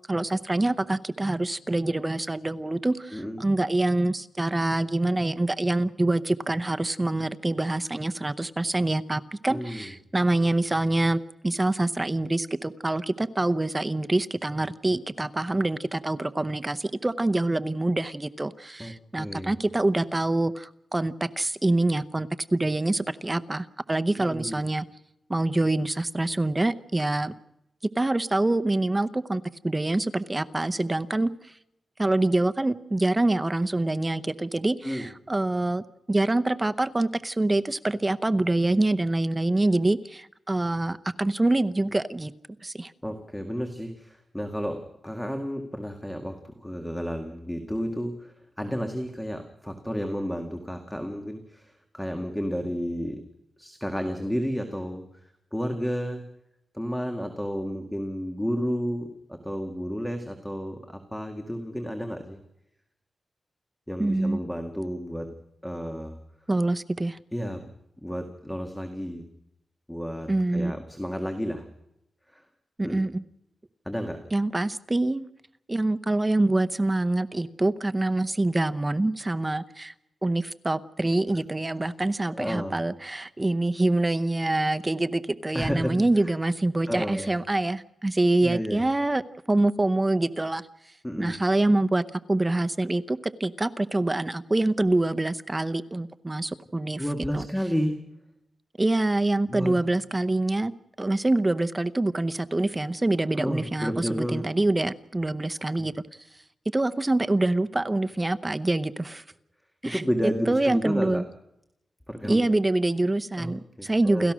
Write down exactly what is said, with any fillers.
kalau sastranya apakah kita harus belajar bahasa dahulu tuh, Mhm. enggak yang secara gimana ya, enggak yang diwajibkan harus mengerti bahasanya seratus persen ya, tapi kan Mmm. namanya misalnya, misal sastra Inggris gitu, kalau kita tahu bahasa Inggris, kita ngerti, kita paham, dan kita tahu berkomunikasi, itu akan jauh lebih mudah gitu. Nah, karena Oke. kita udah tahu konteks ininya, konteks budayanya seperti apa. Apalagi kalau Mhm. misalnya mau join sastra Sunda, ya kita harus tahu minimal tuh konteks budayanya seperti apa. Sedangkan kalau di Jawa kan jarang ya orang Sundanya gitu. Jadi, Mmm. eee, jarang terpapar konteks Sunda itu seperti apa budayanya dan lain-lainnya. Jadi, eee, akan sulit juga gitu sih. Oke, bener sih. Nah, kalau Kakak kan pernah kayak waktu kegagalan gitu, itu ada nggak sih kayak faktor yang membantu Kakak mungkin? Kayak mungkin dari s Kakaknya sendiri atau keluarga, teman, atau mungkin guru, atau guru les, atau apa gitu, mungkin ada nggak sih? Yang bisa Mmm, membantu buat, eee lolos gitu ya? iya, buat lolos lagi, buat Mmm, kayak semangat lagi lah. mhm Mhm, mhm. ada nggak? Yang pasti, yang kalau yang buat semangat itu karena masih gamon sama univ top tiga gitu ya, bahkan sampai Heeh. hafal ini himnenya kayak gitu-gitu ya, namanya juga masih bocah Heeh. S M A ya, masih ya Iya iya. ya FOMO-FOMO gitulah. Nah, Mhm. hal yang membuat aku berhasil itu ketika percobaan aku yang kedua belas kali untuk masuk univ dua belas gitu. kali? Iya, yang kedua Wah, belas kalinya, eee, maksudnya kedua belas kali itu bukan di satu univ ya, maksudnya beda-beda heeh, univ yang aku beda-beda sebutin banget. tadi udah kedua belas kali gitu. Itu aku sampai udah lupa univnya apa aja gitu. Itu beda Itu jurusan yang juga nggak, kedua Kak? iya, Pergaulan beda-beda jurusan. oke. Saya juga Oh.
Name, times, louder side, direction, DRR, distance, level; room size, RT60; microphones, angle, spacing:
voice 1, 0.1-24.8 25.3-27.3 28.0-31.5 32.0-42.3 42.6-42.9 64.0-64.4 66.5-67.2 70.3-70.8 72.8-73.2 74.3-75.2 75.7-79.9 80.2-89.2 89.5-90.7 91.2-92.0 92.3-97.0 97.3-97.4 98.8-100.7 101.0-105.9 106.7-109.2 109.8-110.0 110.5-111.3 112.3-114.3, right 2 dB, 20° right, 11 dB, 0.7 m, -25 dB
voice 2, 3.1-3.5 9.5-9.9 18.8-19.6 24.2-24.7 34.8-35.1 43.0-53.2 53.6-56.2 56.7-62.4 63.9-65.4 65.6-66.2 67.3-67.6 68.0-69.3 69.9-71.7 72.3-72.4 72.8-73.0 73.9-74.3 82.3-82.8 85.5-86.3 86.9-87.3 88.4-88.9 91.0-91.4 97.0-98.0 99.5-99.8 103.3-104.5 105.8-105.9 109.8-111.2 112.1-112.4 113.4-113.5 113.8-114.3, equal, 5° left, 4 dB, 2.0 m, -32 dB
29.0 x 14.0 x 6.3 m, 0.81 s
wide cardioid pair, 110°, 0 cm